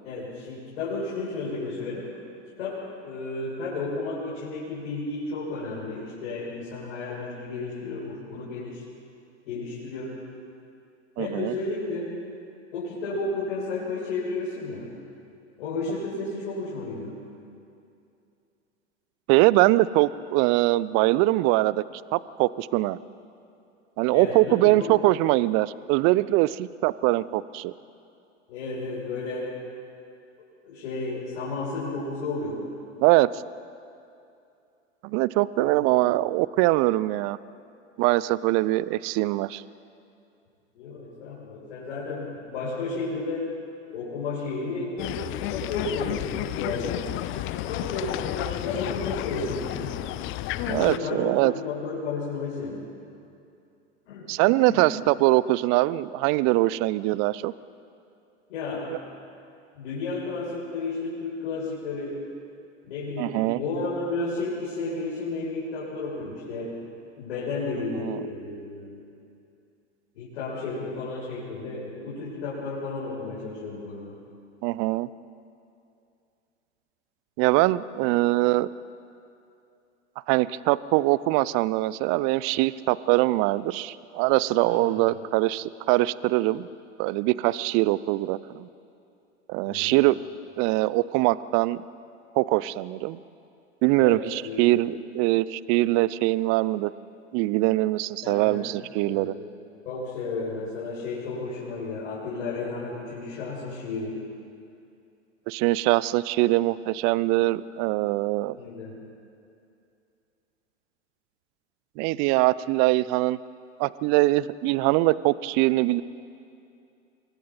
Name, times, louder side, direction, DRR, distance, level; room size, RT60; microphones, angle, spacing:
voice 1, 0.0-2.1 2.6-8.8 9.5-10.1 11.2-12.1 12.7-14.9 15.6-17.2 24.1-24.9 28.5-29.6 30.6-32.6 35.6-36.2 40.7-43.5 43.9-47.1 47.6-50.0 50.6-52.9 54.1-54.8 58.5-59.1 59.7-62.2 62.8-66.7 67.2-69.0 70.1-74.1 84.6-85.2 89.6-90.0 94.0-94.9 98.2-98.7 99.0-99.5 99.8-104.2 108.6-109.0, left 3 dB, 60° left, -9 dB, 7.2 m, -33 dB
voice 2, 11.2-11.5 19.3-21.8 22.1-23.0 24.0-27.7 33.0-33.3 35.0-37.4 38.0-39.6 50.7-51.5 54.3-57.5 58.9-59.0 63.2-63.6 68.0-68.2 74.6-75.1 77.4-78.7 80.3-86.7 87.0-88.7 89.5-90.2 90.6-91.8 92.4-93.2 93.8-96.9 97.3-99.3 105.5-108.6 112.0-113.4 113.8-116.0, right 18 dB, 35° right, 19 dB, 0.6 m, -22 dB
sound 1, 45.0-51.0, left 14 dB, 35° left, 0.7 m, -32 dB
27.5 x 24.0 x 4.2 m, 2.6 s
figure-of-eight pair, 90°, 37 cm